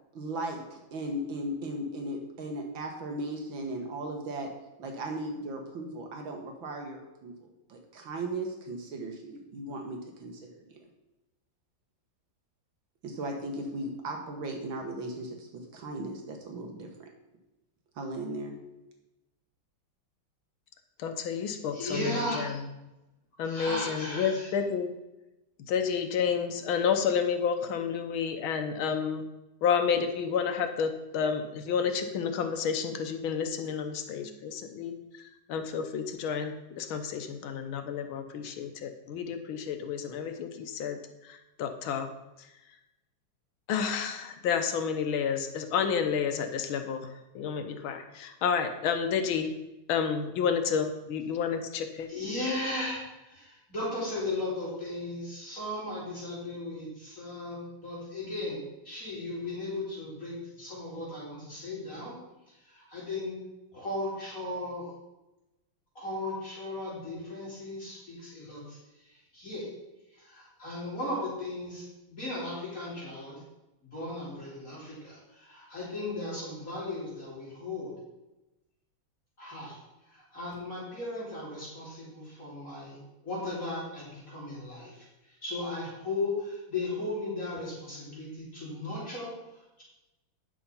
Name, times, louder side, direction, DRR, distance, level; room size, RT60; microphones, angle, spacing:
voice 1, 0.1-4.5 4.8-10.8 13.0-17.1 18.0-18.6, right 1 dB, 70° right, 3 dB, 2.0 m, -37 dB
voice 2, 21.0-22.7 23.4-24.9 25.7-29.2 29.6-42.1 43.7-49.5 49.9-52.1, left 6 dB, 80° left, 7 dB, 1.7 m, -30 dB
voice 3, 21.7-22.6 23.4-24.5 52.1-62.1 62.7-63.4 63.7-64.9 66.0-68.8 69.3-69.7 70.2-73.4 73.9-77.9 79.4-79.8 80.1-83.0 83.2-85.0 85.4-89.3 89.8-89.9, left 2 dB, 40° left, -8 dB, 3.8 m, -36 dB
9.8 x 6.2 x 5.6 m, 0.98 s
omnidirectional pair, 2.2 m